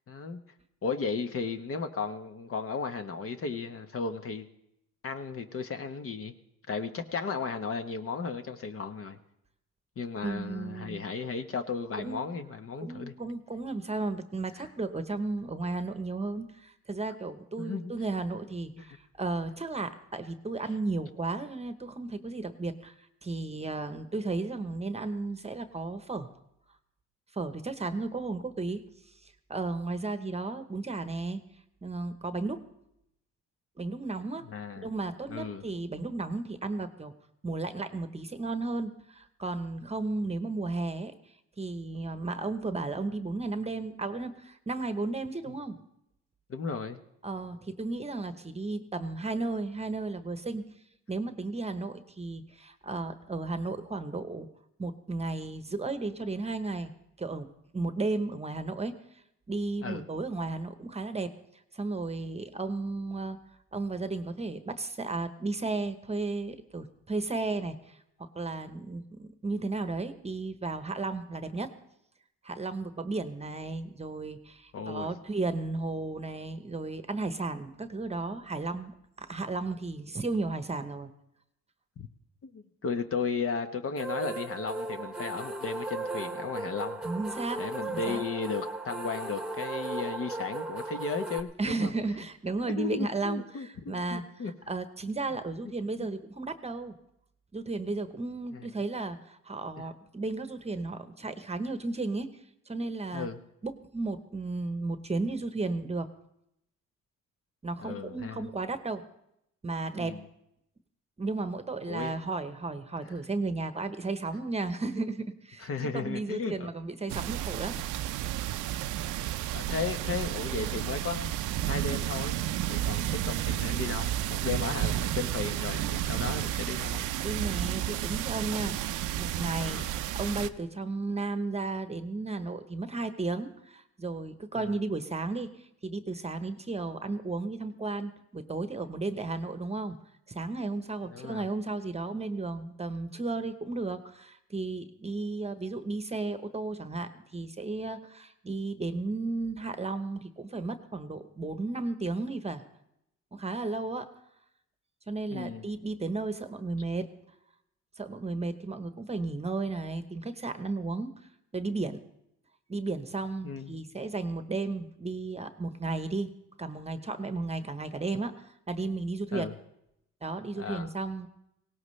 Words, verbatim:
Ừ. Ủa vậy thì nếu mà còn còn ở ngoài Hà Nội thì thường thì ăn thì tôi sẽ ăn cái gì nhỉ? Tại vì chắc chắn là ngoài Hà Nội là nhiều món hơn ở trong Sài Gòn rồi. Nhưng mà hãy Ừm, hãy hãy cho tôi vài cũng món đi, vài món thử cũng đi. cũng cũng làm sao mà mà chắc được ở trong ở ngoài Hà Nội nhiều hơn. Thật ra kiểu tôi tôi người Hà Nội thì ờ, chắc là tại vì tôi ăn nhiều quá cho nên tôi không thấy có gì đặc biệt. Thì ờ, tôi thấy rằng nên ăn sẽ là có phở. Phở thì chắc chắn rồi, quốc hồn quốc túy. Ờ, ngoài ra thì đó, bún chả nè, ờ, có bánh đúc, bánh đúc nóng á. À. Nhưng mà tốt nhất Ừ. thì bánh đúc nóng thì ăn vào kiểu mùa lạnh lạnh một tí sẽ ngon hơn. Còn không, nếu mà mùa hè ấy, thì ờ, mà ông vừa bảo là ông đi bốn ngày năm đêm, à năm năm ngày bốn đêm chứ đúng không? Đúng rồi. Ờ, thì tôi nghĩ rằng là chỉ đi tầm hai nơi, hai nơi là vừa xinh. Nếu mà tính đi Hà Nội thì ờ, ở Hà Nội khoảng độ một ngày rưỡi đến cho đến hai ngày, kiểu ở một đêm ở ngoài Hà Nội ấy. Đi buổi Ừ. tối ở ngoài Hà Nội cũng khá là đẹp. Xong rồi ông ờ, ông và gia đình có thể bắt xe, à, đi xe thuê kiểu thuê xe này, hoặc là như thế nào đấy đi vào Hạ Long là đẹp nhất. Hạ Long vừa có biển này, rồi Ôi. có thuyền hồ này, rồi ăn hải sản các thứ ở đó. Hải Long, Hạ Long thì siêu nhiều hải sản rồi. tôi tôi à, tôi có nghe nói là đi Hạ Long thì mình phải ở một đêm ở trên thuyền ở ngoài Hạ Long Chính xác, để mình chính xác. đi được tham quan được cái à, di sản của thế giới chứ, đúng không? Đúng rồi, đi Vịnh Hạ Long. Mà ờ, chính ra là ở du thuyền bây giờ thì cũng không đắt đâu. Du thuyền bây giờ cũng tôi thấy là họ bên các du thuyền họ chạy khá nhiều chương trình ấy, cho nên là Ừ. book một một chuyến đi du thuyền được, nó không Ừ cũng ha. không quá đắt đâu, mà Ừ. đẹp. Nhưng mà mỗi tội Ủa. là hỏi hỏi hỏi thử xem người nhà có ai bị say sóng không nha. Chứ không đi du thuyền mà còn bị say sóng thì khổ lắm. thế thế ủa vậy thì mới có hai đêm thôi, thì còn tiếp tục thì nên đi đâu? Một đêm ở Hạ trên thuyền rồi sau đó mình sẽ đi đâu? Đi này, tôi tính cho ông nha. Một ngày ông bay từ trong Nam ra đến Hà Nội thì mất hai tiếng. Rồi cứ coi như À. đi buổi sáng đi, thì đi từ sáng đến chiều ăn uống đi tham quan, buổi tối thì ở một đêm tại Hà Nội đúng không? Sáng ngày hôm sau hoặc Đúng trưa ngày rồi. hôm sau gì đó ông lên đường tầm trưa đi cũng được. Thì đi ờ, ví dụ đi xe ô tô chẳng hạn thì sẽ ờ, đi đến Hạ Long thì cũng phải mất khoảng độ bốn năm tiếng thì phải. Cũng khá là lâu á. Cho nên là Ừ. đi đi tới nơi sợ mọi người mệt. Sợ mọi người mệt thì mọi người cũng phải nghỉ ngơi này, tìm khách sạn ăn uống, rồi đi biển. Đi biển xong Ừ. thì sẽ dành một đêm đi, à, một ngày đi, cả một ngày trọn vẹn một ngày cả ngày cả đêm á, là đi mình đi du thuyển. Ừ. Đó, đi du thuyền À. xong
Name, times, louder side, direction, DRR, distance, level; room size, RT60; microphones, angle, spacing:
voice 1, 0.1-0.4 0.8-4.4 5.0-6.3 6.7-9.2 10.0-13.1 14.6-14.7 17.6-18.0 18.8-18.9 34.5-34.9 35.3-35.6 46.5-47.0 59.8-60.0 74.7-75.1 82.0-82.1 82.4-87.0 87.6-91.9 92.7-94.5 96.0-96.1 98.5-98.7 103.1-103.4 107.8-108.4 110.0-110.2 111.8-112.1 115.6-116.7 119.5-121.3 121.7-122.3 122.7-127.1 129.6-129.9 134.6-134.7 141.1-141.5 155.3-155.6 163.4-163.8 169.3-169.5 170.6-170.9, left 5 dB, 50° left, 8 dB, 1.1 m, -35 dB
voice 2, 10.2-11.0 12.0-12.2 12.8-26.3 27.3-28.8 29.2-31.4 31.8-32.6 33.8-34.5 34.8-37.1 37.4-41.1 41.6-45.8 47.2-50.6 51.1-54.5 54.8-56.9 57.2-59.0 59.5-61.3 61.7-63.4 63.7-71.7 72.4-81.1 87.0-87.6 87.9-88.2 91.6-94.2 94.7-96.9 97.5-102.4 102.7-103.3 103.6-106.1 107.6-109.0 109.6-110.2 111.2-117.8 127.2-129.9 130.1-140.0 140.3-152.6 153.3-154.1 155.1-157.1 158.0-161.1 161.5-162.0 162.7-166.3 166.6-169.5 170.2-171.3, right 3 dB, 20° right, 10 dB, 1.0 m, -34 dB
sound 1, 84.0-91.4, right 2 dB, ahead, 1.2 m, -36 dB
sound 2, 117.1-130.5, right 13 dB, 90° right, 0.6 m, -32 dB
19.0 x 17.5 x 3.3 m, 0.80 s
cardioid pair, 90°, 30 cm